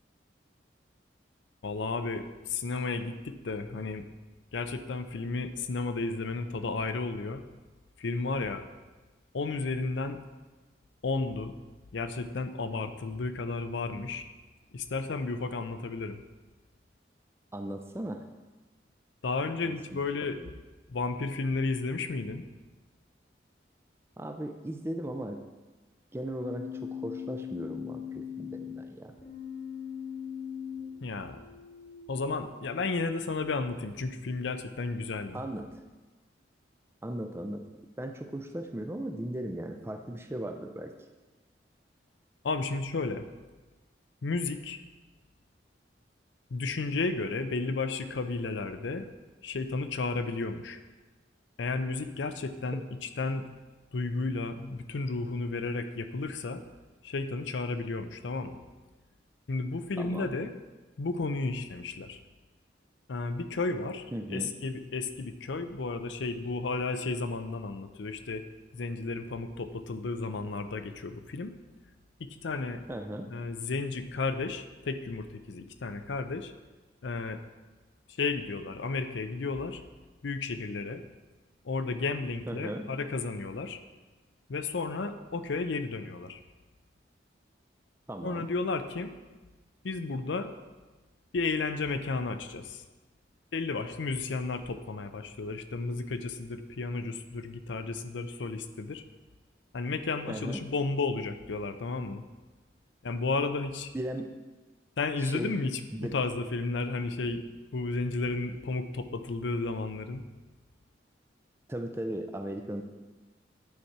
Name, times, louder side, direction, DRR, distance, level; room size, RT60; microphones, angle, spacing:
voice 1, 1.6-4.1 4.5-7.4 8.0-8.6 9.3-10.2 11.0-11.5 11.9-14.3 14.7-16.2 19.2-20.4 20.9-22.4 31.0-31.4 32.1-35.4 42.4-43.3 44.2-44.8 46.5-49.1 49.4-50.8 51.6-53.5 53.9-56.6 57.0-58.6 59.5-60.5 61.0-62.2 63.1-64.0 64.3-68.5 68.7-71.5 72.2-72.8 73.3-76.5 77.0-77.4 78.2-79.8 80.2-81.0 81.6-83.8 84.5-86.4 88.2-89.1 89.8-90.5 91.3-92.8 93.5-99.0 99.7-102.2 103.0-103.9 105.0-110.3, left 3 dB, 80° left, 9 dB, 0.5 m, -33 dB
voice 2, 17.5-18.2 19.6-20.0 20.4-20.5 24.2-25.4 26.1-29.1 35.3-35.7 37.0-37.7 38.0-40.9 52.7-52.8 60.0-60.3 64.1-64.5 72.9-73.3 82.5-82.9 88.1-88.5 100.3-100.6 103.9-104.3 105.2-105.6 105.9-106.2 111.7-112.8, right 1 dB, 15° right, 5 dB, 0.4 m, -37 dB
Keyboard (musical), 26.2-32.2, left 8 dB, 40° left, 1.0 m, -40 dB
9.5 x 4.3 x 4.7 m, 1.2 s
head